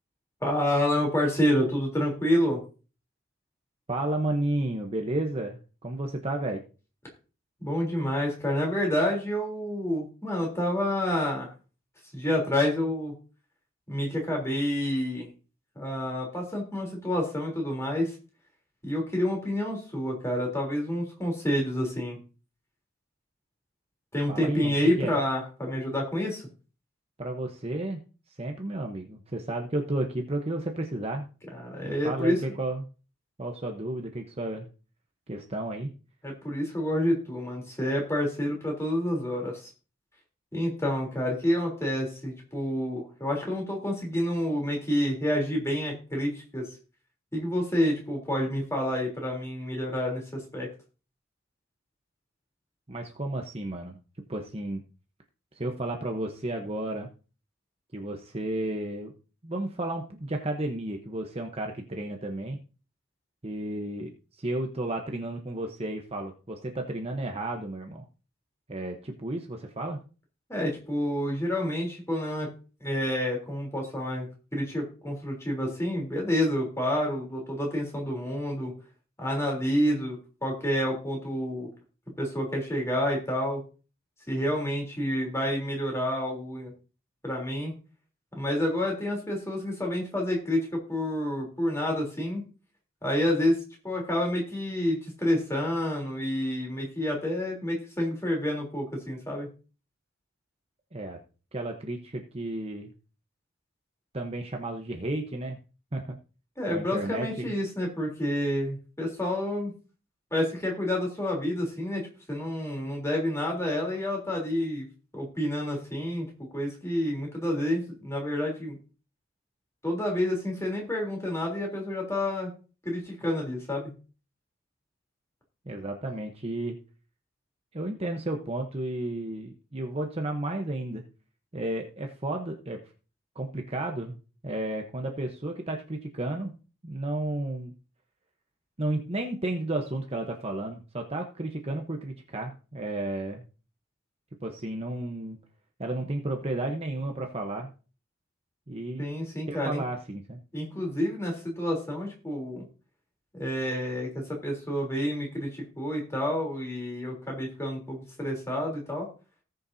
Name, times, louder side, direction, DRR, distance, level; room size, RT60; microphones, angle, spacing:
voice 1, 0.4-2.6 7.6-11.5 12.1-13.1 13.9-15.3 15.7-18.1 18.8-22.2 24.1-26.4 31.5-32.4 36.2-39.7 40.5-46.7 47.3-50.7 70.5-72.5 72.8-74.3 74.5-78.7 79.2-81.7 82.2-83.6 84.3-86.7 87.2-87.7 88.3-92.4 93.0-93.6 93.8-99.5 106.6-109.7 110.3-114.8 115.1-118.8 119.8-122.5 122.8-123.9 149.0-149.8 150.5-152.6 153.3-159.1, left 1 dB, 15° left, 0 dB, 3.4 m, -29 dB
voice 2, 3.9-6.6 24.3-25.2 27.2-28.0 28.4-31.3 31.8-32.9 33.4-34.7 35.3-35.9 52.9-54.0 54.3-54.8 55.5-57.1 57.9-59.1 59.4-62.6 63.4-68.0 68.7-70.0 100.9-101.2 101.5-102.9 104.1-105.6 105.9-106.2 106.7-107.5 125.7-126.8 127.7-131.0 131.5-132.8 133.3-134.2 134.4-136.5 136.8-137.7 138.8-143.4 144.4-145.4 145.8-147.7 148.7-149.0 149.5-150.4, right 1 dB, 30° right, 3 dB, 1.0 m, -32 dB
18.5 x 6.6 x 2.7 m, 0.35 s
head